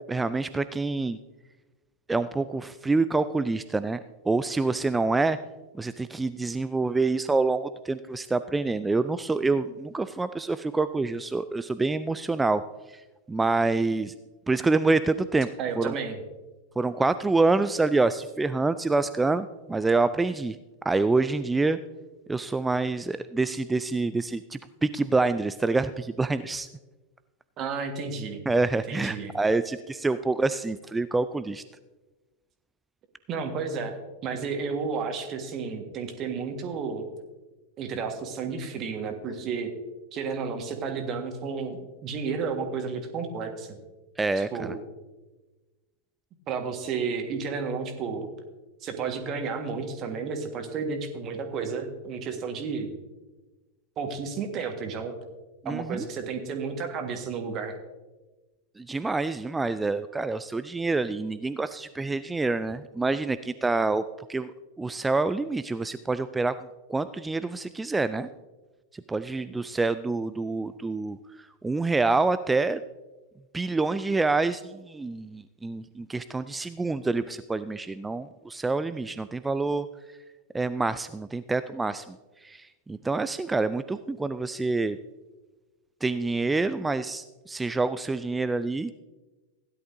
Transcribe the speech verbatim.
realmente para quem é um pouco frio e calculista, né? Ou se você não é, você tem que desenvolver isso ao longo do tempo que você está aprendendo. Eu não sou, eu nunca fui uma pessoa frio e calculista, eu sou, eu sou bem emocional, mas por isso que eu demorei tanto tempo. É, eu foram, também. Foram quatro anos ali, ó, se ferrando, se lascando, mas aí eu aprendi. Aí hoje em dia eu sou mais desse, desse, desse tipo Peaky Blinders, tá ligado? Peaky Blinders. Ah, entendi. É. entendi. Aí eu tive que ser um pouco assim, frio e calculista. Não, pois é. Mas eu acho que, assim, tem que ter muito, entre aspas, sangue frio, né? Porque, querendo ou não, você tá lidando com... Dinheiro é uma coisa muito complexa. É, tipo, cara. Pra você... E, querendo ou não, tipo, você pode ganhar muito também, mas você pode perder, tipo, muita coisa em questão de pouquíssimo tempo. Então, é uma uhum. coisa que você tem que ter muita cabeça no lugar. Demais, demais. É, cara, é o seu dinheiro ali. Ninguém gosta de perder dinheiro, né? Imagina que tá... Porque o céu é o limite. Você pode operar com quanto dinheiro você quiser, né? Você pode ir do céu do, do, do um real até bilhões de reais em, em, em questão de segundos ali você pode mexer. Não, o céu é o limite. Não tem valor é, máximo, não tem teto máximo. Então é assim, cara. É muito ruim quando você tem dinheiro, mas... Você joga o seu dinheiro ali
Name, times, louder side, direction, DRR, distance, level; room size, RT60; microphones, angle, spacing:
voice 1, 0.1-1.2 2.1-5.4 5.7-12.6 12.9-14.1 14.5-15.5 15.8-15.9 16.8-20.6 20.9-21.8 22.3-26.7 28.5-31.6 44.2-44.8 55.6-56.1 58.8-64.0 64.3-64.5 64.8-66.6 66.9-68.3 69.1-72.8 73.5-79.9 80.5-82.2 82.4-85.0 86.0-88.9, right 3 dB, 10° right, 13 dB, 0.3 m, -27 dB
voice 2, 15.6-16.2 27.6-28.4 28.9-29.3 33.3-33.9 34.2-37.1 37.8-39.7 40.1-43.8 44.4-44.8 46.5-48.3 48.8-52.9 54.0-55.1 55.6-57.8, right 5 dB, 35° right, 6 dB, 1.5 m, -32 dB
16.0 x 11.0 x 2.7 m, 1.2 s
figure-of-eight pair, 90°, 0 cm